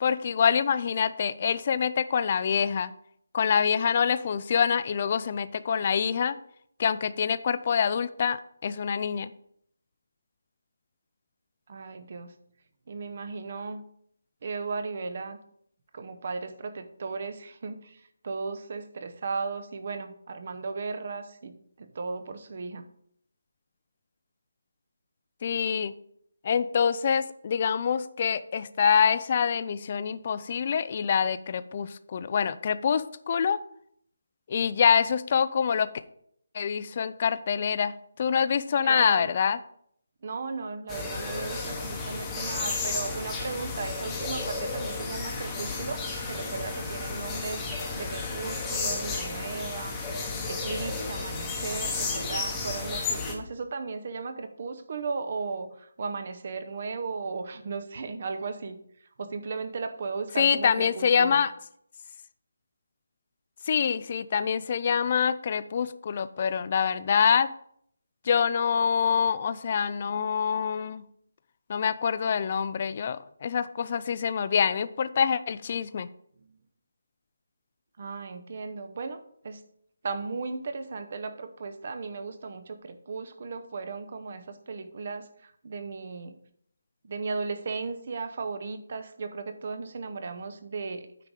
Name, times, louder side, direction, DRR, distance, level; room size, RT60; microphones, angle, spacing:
voice 1, 0.0-2.9 3.3-6.4 6.8-9.3 25.4-25.9 26.4-33.6 34.5-35.9 36.5-37.9 38.2-39.6 60.4-61.5 63.7-67.5 68.3-71.0 71.7-76.1, left 7 dB, 30° left, 14 dB, 0.4 m, -25 dB
voice 2, 11.7-12.3 12.9-13.8 14.4-15.4 15.9-22.9 38.8-39.3 40.2-50.0 50.5-58.8 59.2-61.4 76.4-76.6 78.0-79.6 80.0-86.4 87.0-91.1, right 4 dB, 40° right, 9 dB, 0.8 m, -36 dB
sound 1, 40.9-53.3, left 3 dB, 10° left, 1.0 m, -33 dB
9.1 x 4.7 x 5.3 m, 0.68 s
hypercardioid pair, 175°, 0 cm